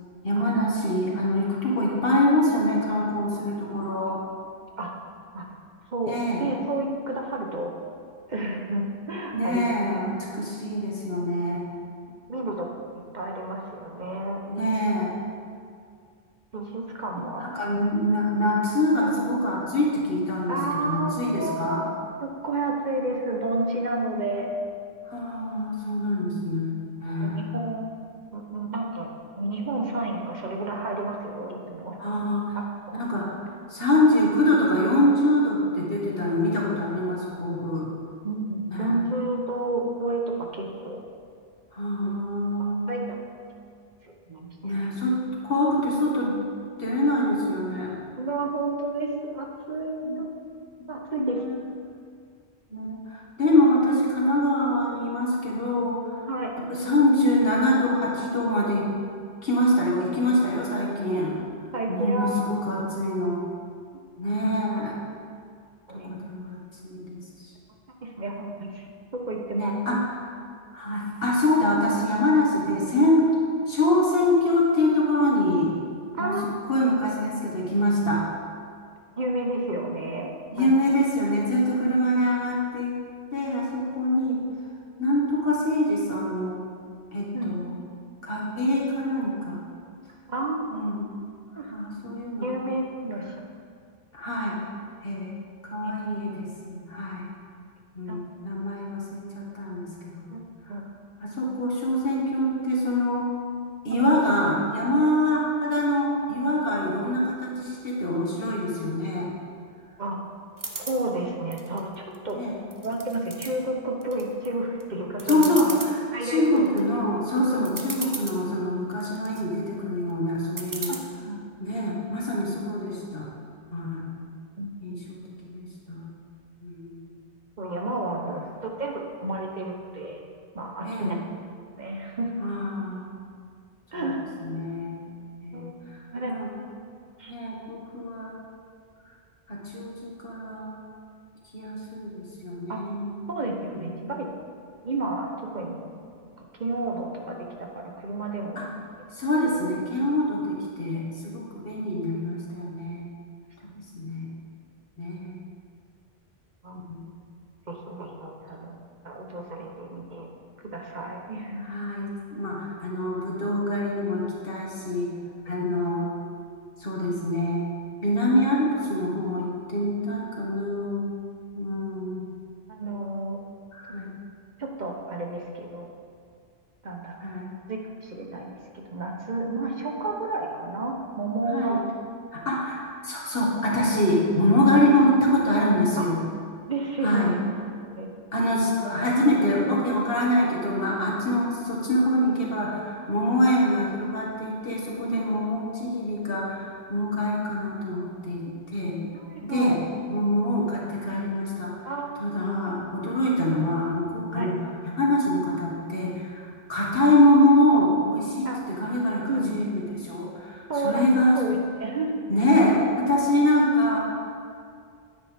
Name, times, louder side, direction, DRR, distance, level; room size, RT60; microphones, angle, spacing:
voice 1, 0.2-4.2 6.1-6.4 9.3-11.6 14.5-15.1 17.4-20.6 20.8-21.9 25.1-26.8 27.0-27.7 32.0-32.6 32.9-37.9 38.7-39.0 41.7-43.0 44.6-45.2 45.4-46.4 46.8-48.0 50.0-50.2 50.8-50.9 51.2-51.6 52.7-56.3 56.6-58.9 59.4-61.4 61.9-63.4 64.2-65.0 65.9-66.6 66.8-67.2 69.5-70.3 70.7-73.3 73.7-75.7 76.2-78.2 80.5-83.0 83.3-84.4 85.0-86.7 87.1-87.8 88.2-89.6 90.7-91.1 91.7-92.6 94.1-94.6 95.0-95.3 95.6-97.3 97.9-100.2 100.7-100.8 101.2-103.3 103.9-109.3 112.3-112.6 115.3-120.9 121.6-123.3 123.7-124.1 124.8-126.1 126.6-126.9 130.8-131.2 132.4-133.2 134.0-134.1 134.4-135.0 135.4-135.7 136.2-136.5 137.3-138.4 139.5-140.8 141.5-143.1 143.6-144.2 148.6-148.7 149.1-153.0 153.7-154.3 155.0-155.4 156.9-157.1 161.6-165.1 165.5-166.1 166.8-167.6 168.0-171.1 171.5-172.3 173.7-174.1 177.2-177.5 181.5-181.8 182.3-186.2 187.0-187.4 188.3-198.4 198.7-199.0 199.4-199.8 200.1-201.7 202.2-204.6 204.8-211.4 212.3-214.0, left 1 dB, 65° left, -3 dB, 1.9 m, -25 dB
voice 2, 5.9-7.8 8.3-9.6 12.3-12.7 13.1-14.4 16.5-17.5 20.5-21.9 22.2-24.5 27.2-27.9 28.3-29.1 29.4-32.0 38.2-41.0 42.0-42.2 42.6-43.0 44.0-44.7 48.2-50.3 50.9-51.4 56.3-56.5 61.7-62.4 65.9-66.1 68.2-68.8 69.1-70.0 76.1-76.5 79.2-80.3 80.6-80.7 81.8-81.9 87.3-87.5 90.3-90.7 91.6-91.7 92.4-93.2 95.8-96.1 98.1-98.2 100.3-100.4 100.7-100.8 103.9-104.0 110.0-110.2 110.9-112.4 112.8-115.5 116.1-116.6 117.6-117.8 120.9-121.0 121.3-121.4 124.6-125.0 127.6-130.3 130.5-131.2 131.8-132.4 133.9-134.2 135.1-135.2 135.5-135.7 136.1-136.3 137.2-137.3 142.7-142.8 143.3-144.3 144.8-145.9 146.4-148.6 156.6-156.8 157.7-158.8 159.0-160.3 160.7-161.6 165.6-165.7 172.7-173.5 174.1-174.2 174.6-175.9 176.8-177.2 177.7-181.9 186.0-186.1 186.7-187.4 187.8-188.2 195.0-195.2 199.1-199.8 201.8-202.2 204.3-204.5 208.4-208.6 209.3-209.5 210.7-211.0 211.3-212.2, right 2 dB, 45° right, 1 dB, 1.0 m, -31 dB
sound 1, 110.6-111.0 111.5-112.3 112.7-113.5 114.0-114.5 114.8-114.9 115.2-115.9 116.5-116.8 117.4-117.5 117.6-118.4 118.9-119.4 120.6-121.0, right 3 dB, 25° right, 0.6 m, -35 dB
9.7 x 9.6 x 3.4 m, 2.2 s
omnidirectional pair, 1.0 m